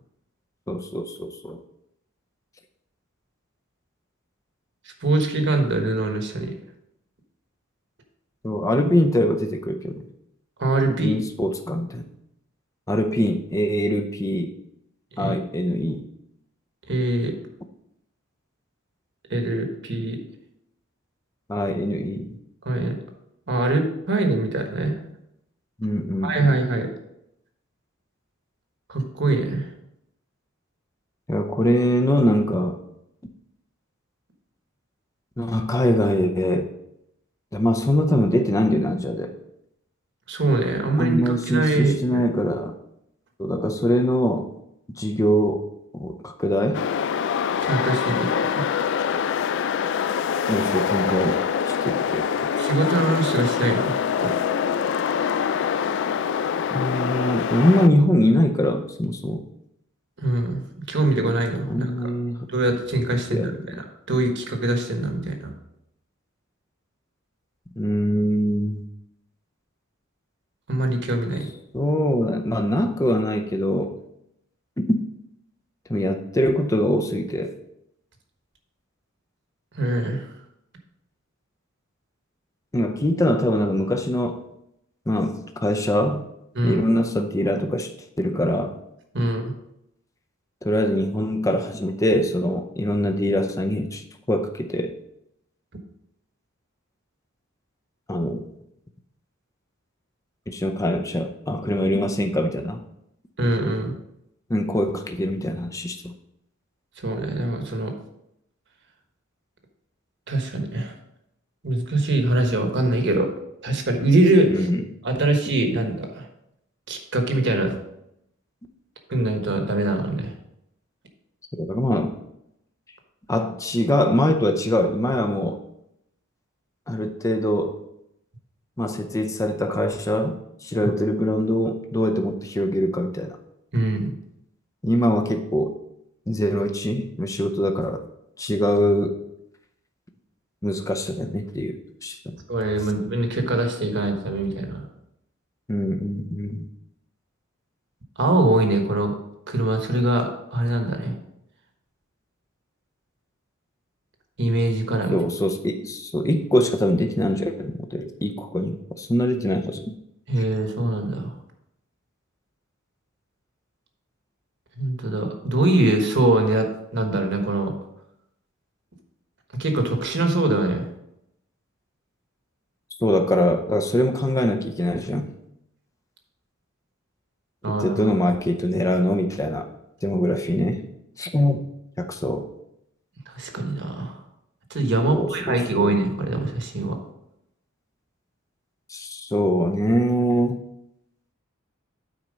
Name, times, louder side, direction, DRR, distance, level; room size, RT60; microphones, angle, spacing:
voice 1, 0.7-1.6 8.4-10.0 11.0-12.1 12.9-14.5 15.2-16.0 21.5-22.4 25.8-26.6 31.3-32.8 35.4-36.7 37.5-39.3 41.0-42.7 43.4-44.5 45.0-45.7 45.9-46.8 50.5-51.4 51.7-52.3 56.7-59.4 61.7-62.5 63.3-63.5 67.8-68.8 71.7-73.9 74.8-75.0 75.9-77.5 82.7-84.4 85.1-86.3 86.6-87.9 88.2-88.8 90.6-94.9 98.1-98.5 100.5-102.8 104.5-106.1 114.5-114.8 121.6-122.2 123.3-125.6 126.9-127.8 128.8-133.4 134.8-135.7 136.3-138.0 138.4-139.1 140.6-141.8 142.0-142.2 145.7-146.7 155.1-159.9 173.0-175.3 177.8-179.7 180.0-180.8 181.2-181.6 182.0-182.5 185.1-185.9 188.9-190.6, equal, 15° left, 5 dB, 0.6 m, -23 dB
voice 2, 5.0-6.5 10.6-11.2 15.1-15.4 16.9-17.3 19.3-20.2 22.6-23.0 23.5-24.9 26.2-26.9 28.9-29.7 40.3-42.2 47.6-48.6 52.6-54.3 60.2-60.6 60.9-62.1 62.5-63.5 64.1-65.5 70.7-71.5 79.7-80.3 86.5-86.8 89.1-89.5 103.4-103.9 107.0-107.9 110.3-110.9 111.6-113.3 113.6-114.7 115.0-116.3 116.9-117.7 119.1-120.3 130.8-130.9 133.7-134.1 142.5-144.8 148.2-149.1 149.5-151.1 154.4-155.2 160.3-161.3 164.8-167.7 169.6-170.9 177.6-178.1 183.3-184.2 184.7-187.0, right 2 dB, 60° right, 4 dB, 1.3 m, -23 dB
sound 1, 46.7-57.9, left 7 dB, 60° left, 0.3 m, -24 dB
9.0 x 4.5 x 5.2 m, 0.79 s
head